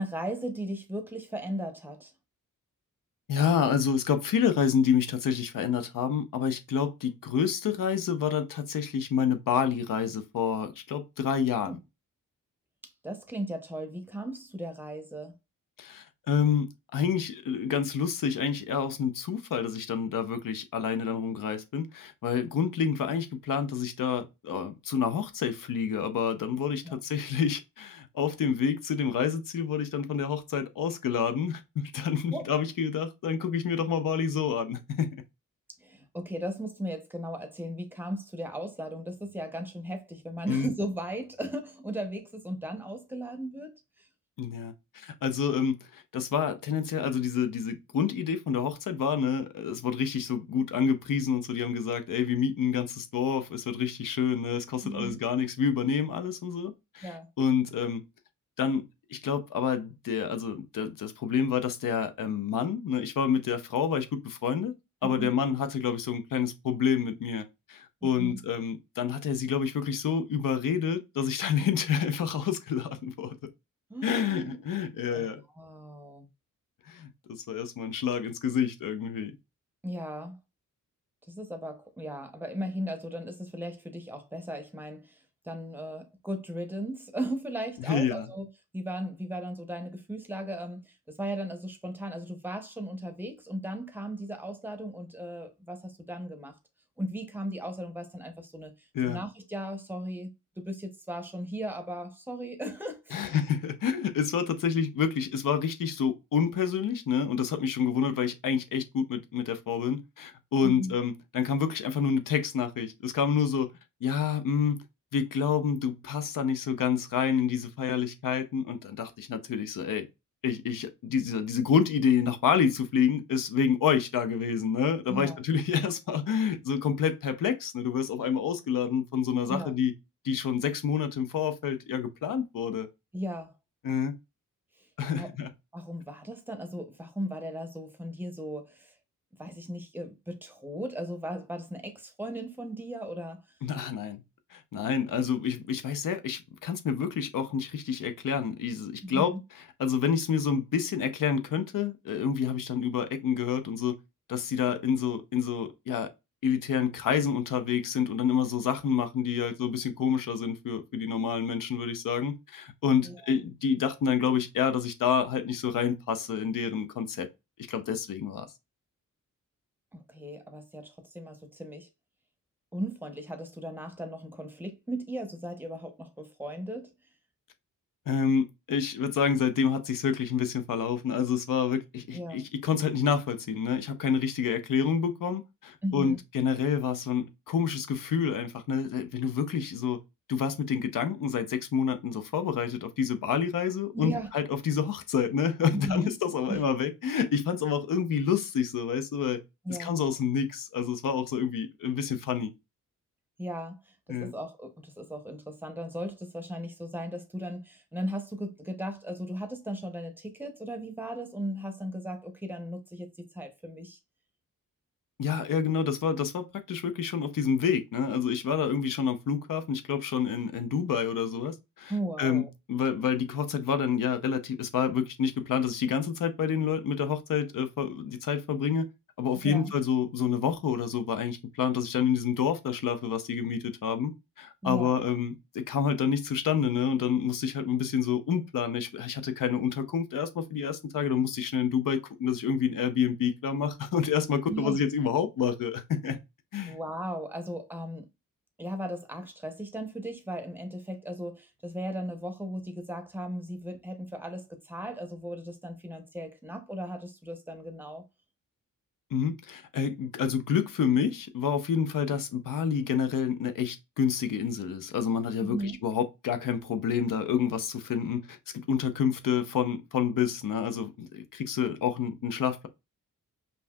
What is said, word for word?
Reise, die dich wirklich verändert hat? Ja, also es gab viele Reisen, die mich tatsächlich verändert haben, aber ich glaube, die größte Reise war dann tatsächlich meine Bali-Reise vor, ich glaube, drei Jahren. Das klingt ja toll. Wie kam's zu der Reise? Ähm, eigentlich, äh, ganz lustig, eigentlich eher aus 'nem Zufall, dass ich dann da wirklich alleine dann rumgereist bin, weil grundlegend war eigentlich geplant, dass ich da, äh, zu 'ner Hochzeit fliege, aber dann wurde ich Ja. tatsächlich auf dem Weg zu dem Reiseziel wurde ich dann von der Hochzeit ausgeladen. Dann Oh, da habe ich gedacht: „Dann gucke ich mir doch mal Bali so an.“ okay, das musst du mir jetzt genauer erzählen. Wie kam's zu der Ausladung? Das ist ja ganz schön heftig, wenn man Mhm. so weit unterwegs ist und dann ausgeladen wird. Ja. Also, ähm, das war tendenziell also diese diese Grundidee von der Hochzeit war, ne, äh, es wurde richtig so gut angepriesen und so. Die haben gesagt: „Ey, wir mieten 'n ganzes Dorf, es wird richtig schön, ne? Es kostet alles Mhm. gar nix, wir übernehmen alles“ und so. Ja. Und, ähm, dann ich glaube aber der also da das Problem war, dass der, ähm, Mann ne, ich war mit der Frau war ich gut befreundet, aber der Mhm. Mann hatte, glaube ich, so 'n kleines Problem mit mir. Und, Mhm. ähm, dann hat er sie, glaube ich, wirklich so überredet, dass ich dann hinterher einfach ausgeladen wurde. Ja, Oh, ja. wow. Das war erst mal 'n Schlag ins Gesicht irgendwie. Ja. Das ist aber ko ja, aber immerhin, also, dann ist es vielleicht für dich auch besser. Ich meine, dann, äh, good riddance vielleicht auch. Ja. Also, wie waren wie war dann so deine Gefühlslage? Ähm, das war ja dann also spontan. Also, du warst schon unterwegs und dann kam diese Ausladung und, äh, was hast du dann gemacht? Und wie kam die Ausladung? War es dann einfach so 'ne so Ja. Nachricht: „Ja, sorry, du bist jetzt zwar schon hier, aber sorry?“ Es war tatsächlich wirklich es war richtig so unpersönlich, ne? Und das hat mich schon gewundert, weil ich eigentlich echt gut mit mit der Frau bin. Und, Mhm. ähm, dann kam wirklich einfach nur 'ne Textnachricht. Es kam nur so: „Ja, hm, wir glauben, du passt da nicht so ganz rein in diese Feierlichkeiten.“ Und dann dachte ich natürlich so: „Ey, ich ich diese diese Grundidee, nach Bali zu fliegen, ist wegen euch da gewesen“, ne? Da war ich Ja, natürlich erst mal so komplett perplex, ne? Du wirst auf einmal ausgeladen von so 'ner Sache, ja, die die schon sechs Monate im Vorfeld ja geplant wurde. ja. Mhm. Wa warum war das dann? Also, warum war der da so von dir so, weiß ich nicht, äh, bedroht? Also, war war das 'ne Ex-Freundin von dir oder Na, nein. Nein, also ich ich weiß sel ich kann's mir wirklich auch nicht richtig erklären. Is ich glaube mhm, also, wenn ich's mir so 'n bisschen erklären könnte, äh, irgendwie habe ich dann über Ecken gehört und so, dass sie da in so in so, ja, elitären Kreisen unterwegs sind und dann immer so Sachen machen, die halt so bisschen komischer sind für für die normalen Menschen, würde ich sagen. Und, ja, äh, die dachten dann, glaube ich, eher, dass ich da halt nicht so reinpasse in deren Konzept. Ich glaube, deswegen war's. okay, aber ist ja trotzdem mal so ziemlich unfreundlich. Hattest du danach dann noch 'n Konflikt mit ihr? Also, seid ihr überhaupt noch befreundet? Ähm, ich würde sagen, seitdem hat sich's wirklich 'n bisschen verlaufen. Also, es war wirk ich ich Ja, ich ich konnte es halt nicht nachvollziehen, ne? Ich habe keine richtige Erklärung bekommen mhm, und generell war's so 'n komisches Gefühl einfach, ne? Äh, wenn du wirklich so du warst mit den Gedanken seit sechs Monaten so vorbereitet auf diese Bali-Reise und ja, halt auf diese Hochzeit, ne? Und dann mhm, ist das auf einmal weg. Ich fand's aber auch irgendwie lustig so, weißt du, weil es kam ja. so aus'm Nix. Also, es war auch so irgendwie 'n bisschen funny. Ja, das ist Ja. auch äh, das ist auch interessant. Dann sollte das wahrscheinlich so sein, dass du dann und dann hast du ge gedacht also, du hattest dann schon deine Tickets oder wie war das und hast dann gesagt: „Okay, dann nutze ich jetzt die Zeit für mich.“ Ja, ja, genau, das war das war praktisch wirklich schon auf diesem Weg, ne? Also, ich war da irgendwie schon am Flughafen, ich glaube schon in in Dubai oder so was, Wow. ähm, weil weil die Hochzeit war dann ja relativ es war wirklich nicht geplant, dass ich die ganze Zeit bei den Leuten mit der Hochzeit, äh, ver die Zeit verbringe, aber auf jeden Ja, Fall so so 'ne Woche oder so war eigentlich geplant, dass ich dann in diesem Dorf da schlafe, was die gemietet haben. ja, Aber, ähm, der kam halt dann nicht zustande, ne? Und dann musste ich halt 'n bisschen so umplanen. Ich ich hatte keine Unterkunft erst mal für die ersten Tage, dann musste ich schnell in Dubai gucken, dass ich irgendwie 'n Airbnb klarmache und erst mal gucke, was ich ja. jetzt überhaupt mache. Wow, also, ähm, ja, war das arg stressig dann für dich? Weil im Endeffekt also, das wäre ja dann 'ne Woche, wo sie gesagt haben, sie wür hätten für alles gezahlt. Also, wurde das dann finanziell knapp oder hattest du das dann genau? Mhm. Äh, also Glück für mich war auf jeden Fall, dass Bali generell 'ne echt günstige Insel ist. Also, man hat ja wirklich Mhm. überhaupt gar kein Problem, da irgendwas zu finden. Es gibt Unterkünfte von von bis, ne? Also, äh, kriegst du auch 'n 'n Schlafplatz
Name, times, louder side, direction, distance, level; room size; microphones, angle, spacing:
voice 1, 0.0-2.1 11.7-11.8 13.0-15.3 26.8-26.9 32.3-32.5 35.8-43.7 54.8-55.2 57.0-57.3 65.0-65.4 68.0-68.4 73.9-74.6 75.1-75.2 75.6-76.3 79.8-80.4 81.3-85.2 85.4-88.5 88.7-96.5 97.0-98.7 99.0-100.3 100.6-103.3 110.6-110.9 125.1-125.4 129.5-129.7 133.1-133.5 135.2-135.3 135.7-138.9 139.4-143.4 149.0-149.4 163.0-163.3 169.9-171.9 172.7-176.9 182.1-182.4 185.8-186.2 193.9-194.3 195.7-196.1 196.5-196.6 199.6-199.9 203.4-203.8 204.1-213.1 213.3-214.0 221.9-222.5 229.4-229.7 234.6-234.9 244.5-244.8 246.7-248.1 248.6-258.0 265.4-265.8, equal, 5° right, 0.7 m, -36 dB
voice 2, 3.3-11.8 15.8-35.1 40.5-40.7 44.4-58.0 58.6-64.7 65.0-73.4 74.0-75.4 76.9-79.3 87.8-88.3 98.9-99.2 103.1-113.7 114.0-114.8 115.1-120.1 120.4-129.9 130.2-132.9 133.8-134.1 135.0-135.5 143.6-144.2 144.5-149.3 149.8-154.0 154.3-156.1 156.4-167.3 167.7-168.5 178.1-190.0 190.3-199.4 199.7-202.5 204.1-204.3 215.2-221.9 222.2-228.9 229.2-246.2 246.5-246.8 259.1-272.7, left 7 dB, 75° left, 0.7 m, -28 dB
5.4 x 2.7 x 2.3 m
wide cardioid pair, 155°, 33 cm